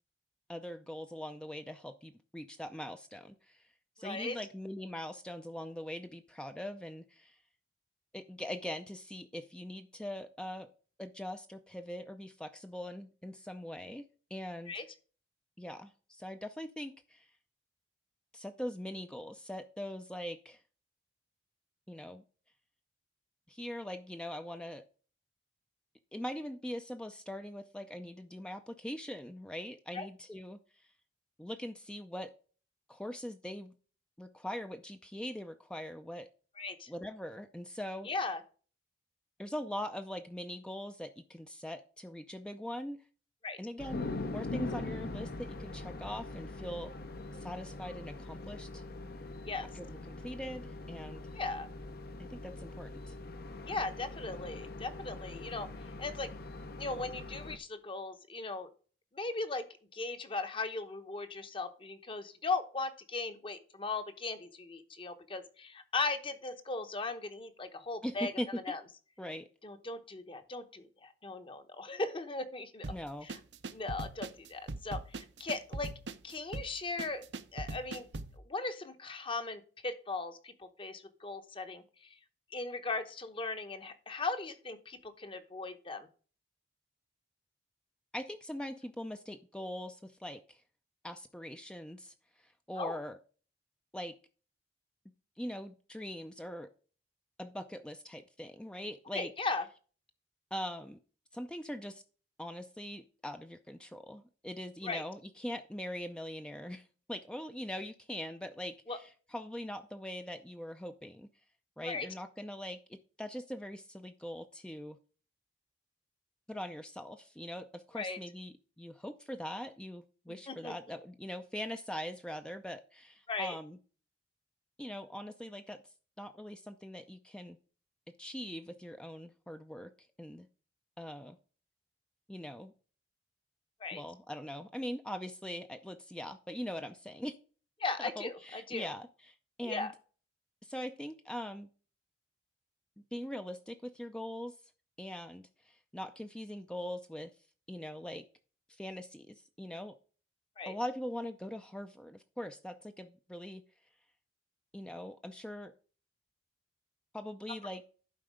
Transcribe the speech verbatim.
other goals along the way to help you reach that milestone. So you need, Right? like, mini milestones along the way to be proud of and ag again, to see if you need to, uh, adjust or pivot or be flexible in in some way, and Right? yeah, so I definitely think set those mini goals, set those, like, you know, here, like, you know, I wanna it might even be as simple as starting with, like, I need to do my application, right? I need to look and see what courses they require, what G P A they require, what Right. whatever, and so Yeah. there's a lot of, like, mini goals that you can set to reach a big one, and Right. again, more things on your list that you can check off and feel satisfied and accomplished after Yes. they're completed, and Yeah. I think that's important. Yeah, definitely, definitely, you know, and it's like, you know, when you do reach the goals, you know, maybe, like, gauge about how you'll reward yourself because you don't want to gain weight from all the candies you eat, you know, because, "I did this goal, so I'm gonna eat, like, a whole bag of M&Ms." Right. Don't don't do that, don't do that. No, no, no. You know? No. No, don't do that. So, can like, can you share, uh, I mean, what are some common pitfalls people face with goal setting in regards to learning, and h how do you think people can avoid them? I think sometimes people mistake goals with, like, aspirations Oh, or, like, you know, dreams or a bucket list type thing, right? okay, Like, yeah, um, some things are just honestly out of your control. It is, you right. know, you can't marry a millionaire. Like, well, you know, you can, but, like, Well, probably not the way that you were hoping, right? You're right, not gonna, like it that's just a very silly goal to put on yourself, you know? Of course, right. maybe you hope for that, you wish for that, that would you know, fantasize rather, but, Right, um, you know, honestly, like, that's not really something that you can achieve with your own hard work and, uh, you know right. well, I don't know. I mean, obviously, I let's yeah, but you know what I'm saying. Yeah, I So, do, I do. yeah, Yeah, and so I think, um, being realistic with your goals and not confusing goals with, you know, like, fantasies, you know? A right. lot of people wanna go to Harvard, of course, that's, like, a really you know, I'm sure probably, Upper like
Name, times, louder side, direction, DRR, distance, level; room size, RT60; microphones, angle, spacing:
voice 1, 0.5-3.7 4.0-7.4 8.1-10.7 11.0-14.0 14.3-14.8 15.6-17.3 18.3-20.6 21.9-22.2 23.5-24.8 26.1-30.6 31.4-32.3 32.9-33.7 34.2-36.3 36.9-38.1 39.4-43.0 43.6-46.9 47.3-48.8 49.7-51.2 52.2-53.1 68.0-68.8 69.2-69.5 72.9-73.3 88.1-90.6 91.0-92.1 92.4-93.2 93.9-94.1 95.4-96.7 97.4-99.3 100.5-101.0 101.3-102.0 102.4-111.3 111.8-115.0 116.5-123.8 124.8-125.8 126.2-127.6 128.2-129.9 130.2-130.5 131.0-131.4 132.3-132.7 133.9-137.3 138.0-139.9 140.6-141.7 143.1-144.6 145.0-147.3 147.7-148.2 148.7-149.9 150.7-153.6 154.7-155.7 157.1-157.8, equal, 5° left, 7 dB, 0.5 m, -42 dB
voice 2, 4.0-4.4 14.7-14.8 29.9-30.1 36.6-36.9 38.0-38.4 43.4-43.6 49.5-49.7 51.3-51.7 53.7-55.7 56.0-56.3 56.8-58.7 59.1-68.3 68.7-68.8 69.6-72.9 73.2-73.3 73.7-75.9 76.2-77.2 77.5-78.1 78.3-82.1 82.5-86.1 92.8-93.0 99.1-99.6 104.8-105.0 108.9-109.0 111.8-112.1 117.9-118.2 120.3-120.7 123.3-123.6 133.8-134.0 137.8-138.9 139.6-139.9 150.6-150.7, left 3 dB, 30° left, 9 dB, 0.9 m, -38 dB
sound 1, 43.8-57.6, left 2 dB, 60° left, 0.8 m, -42 dB
sound 2, 72.8-78.4, right 3 dB, 75° right, 0.7 m, -41 dB
11.5 x 4.5 x 5.0 m, 0.39 s
head